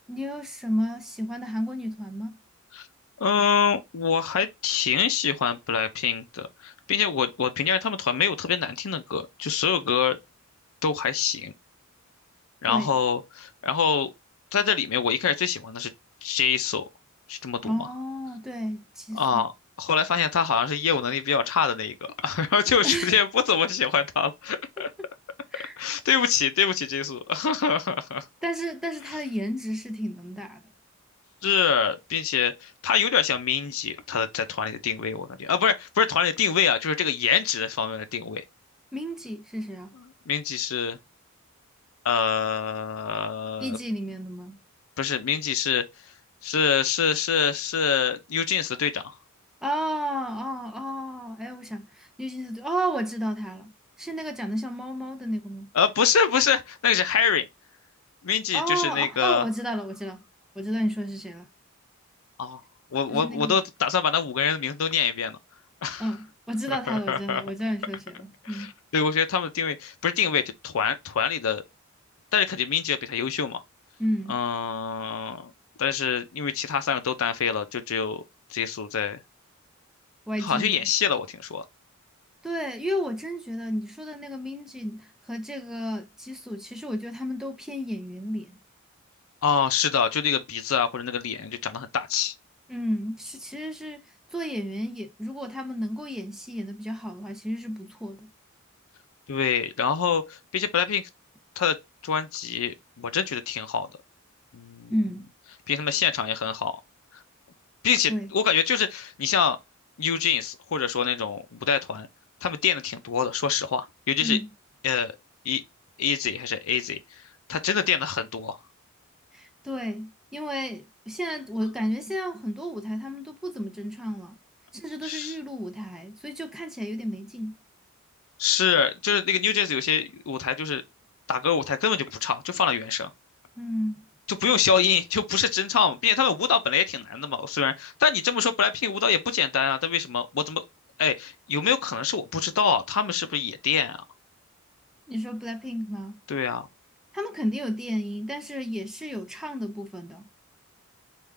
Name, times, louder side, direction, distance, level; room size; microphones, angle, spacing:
voice 1, 0.1-2.4 12.7-12.9 17.6-19.4 22.7-23.1 24.8-25.1 25.5-25.8 28.4-30.7 38.9-40.0 43.6-44.6 49.6-53.7 54.0-55.7 58.5-60.3 60.6-61.5 63.1-63.6 66.0-68.7 74.0-74.4 80.3-80.9 82.4-88.6 92.7-98.3 104.9-105.3 108.1-108.3 114.2-114.5 119.3-124.4 124.7-127.6 133.6-134.0 145.1-146.2 147.1-150.3, equal, ahead, 0.4 m, -32 dB
voice 2, 3.2-10.2 10.8-11.5 12.6-14.1 14.5-15.9 16.2-16.8 17.3-17.9 19.1-19.5 19.8-24.9 25.8-28.2 31.4-38.4 40.3-41.0 42.0-43.8 45.0-45.8 46.4-49.1 55.7-57.5 58.2-59.4 62.4-62.6 62.9-65.4 65.8-66.1 66.7-67.4 68.5-71.6 72.3-73.6 74.3-75.5 75.8-78.2 78.5-79.2 80.4-81.6 89.4-92.3 99.3-101.1 101.6-101.8 102.0-103.9 104.5-104.9 105.7-106.7 107.8-109.6 110.0-112.1 112.4-114.4 114.8-115.2 115.5-115.6 116.0-117.0 117.5-118.6 125.0-125.3 128.4-130.8 131.3-133.1 134.3-140.6 141.0-144.0 146.3-146.7, left 7 dB, 85° left, 0.5 m, -25 dB
3.6 x 2.5 x 3.2 m
head